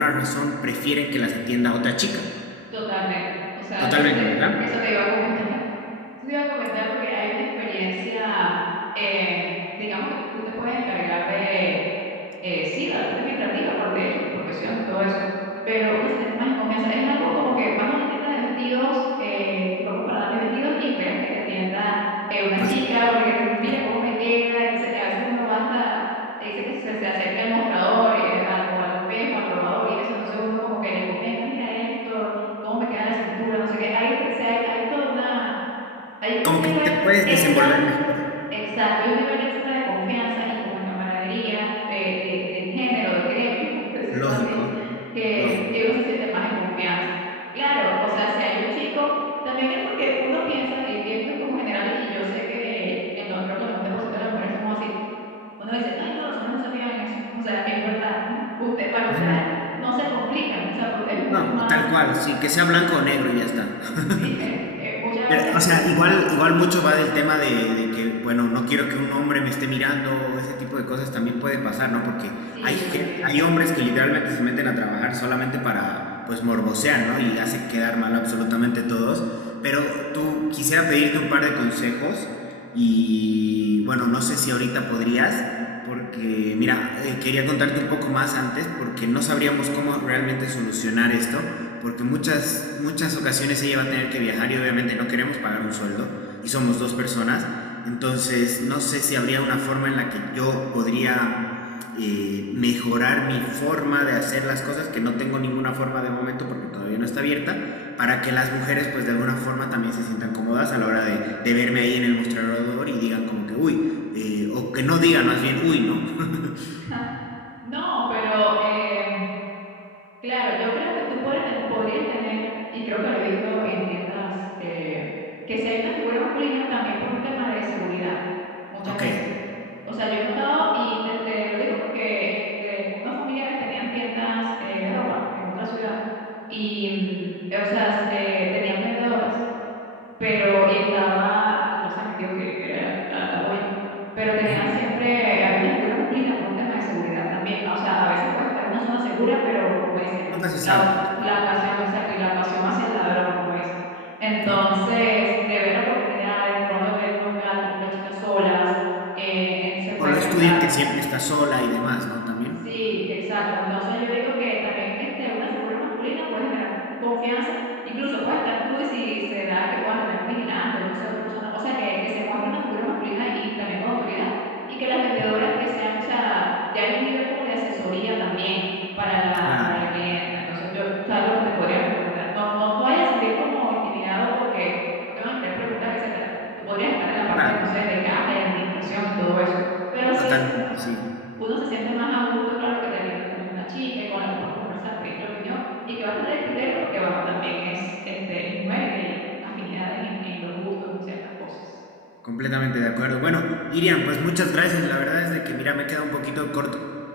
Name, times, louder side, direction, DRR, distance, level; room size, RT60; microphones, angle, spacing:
voice 1, 0.0-2.3 3.8-4.6 22.6-22.7 23.6-23.8 36.4-38.3 44.1-44.7 45.3-45.6 59.1-59.4 61.3-64.4 65.3-82.3 82.7-85.5 85.9-101.5 101.9-116.9 128.8-129.2 144.4-144.6 150.3-150.9 151.2-151.3 154.5-154.6 160.0-162.6 179.5-179.8 187.4-187.6 190.2-191.1 202.2-206.8, left 3 dB, 55° left, 5 dB, 0.7 m, -22 dB
voice 2, 2.7-3.2 3.6-4.2 4.7-5.6 6.2-8.5 8.9-9.5 9.8-11.8 12.4-15.2 15.7-21.9 22.3-26.0 26.4-32.3 32.6-35.5 36.2-36.9 37.3-37.7 38.5-47.0 47.5-49.1 49.4-54.9 55.6-59.4 59.8-61.8 63.8-65.7 72.5-73.3 116.9-117.1 117.6-119.3 120.2-124.3 124.6-125.1 125.5-128.1 128.7-129.1 129.8-135.9 136.5-139.3 140.2-143.7 144.2-150.3 150.6-150.8 151.2-153.7 154.2-158.7 159.2-160.6 162.6-166.7 167.0-167.4 167.9-174.3 174.7-176.5 176.7-178.6 179.0-184.7 185.1-186.3 186.6-189.6 189.9-190.3 191.4-195.6 195.9-197.8 198.0-199.2 199.4-201.2 201.5-201.6, equal, 35° right, -7 dB, 2.5 m, -24 dB
11.5 x 5.8 x 6.2 m, 3.0 s
head